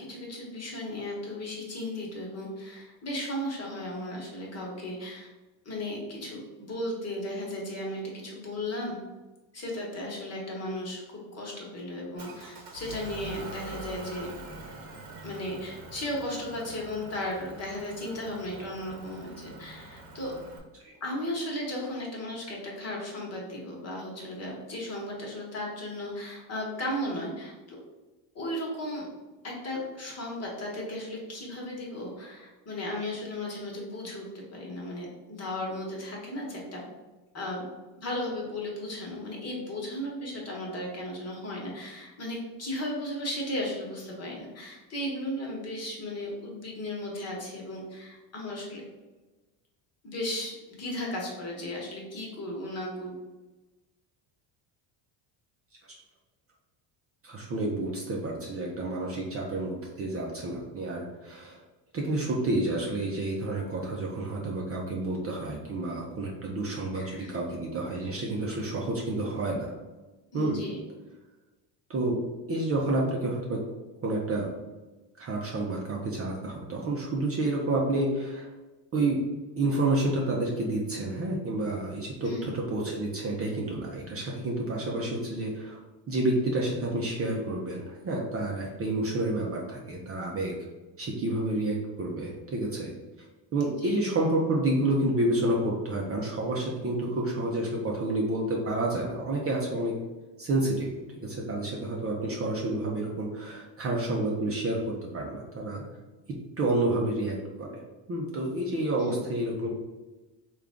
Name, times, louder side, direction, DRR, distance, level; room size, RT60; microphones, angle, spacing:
voice 1, 0.0-5.3 5.6-9.0 9.5-14.3 15.2-20.3 21.0-27.5 28.3-29.1 29.4-36.8 37.3-37.7 38.0-48.8 50.0-53.1 66.9-67.3 70.3-70.8 82.2-82.5 93.8-94.0 108.9-109.2, left 1 dB, 30° left, -2 dB, 1.1 m, -35 dB
Motor vehicle (road) / Engine, 12.2-20.6, right 2 dB, 45° right, 0.9 m, -44 dB
voice 2, 57.2-61.6 61.9-69.7 70.3-70.6 71.9-72.2 72.5-73.6 74.0-74.5 75.2-78.5 78.9-79.2 79.6-85.8 86.1-90.6 91.0-92.9 93.5-100.0 100.4-105.9 106.3-107.8 108.1-109.7, right 2 dB, 30° right, -2 dB, 0.5 m, -29 dB
3.2 x 2.4 x 3.6 m, 1.2 s
cardioid pair, 115°, 48 cm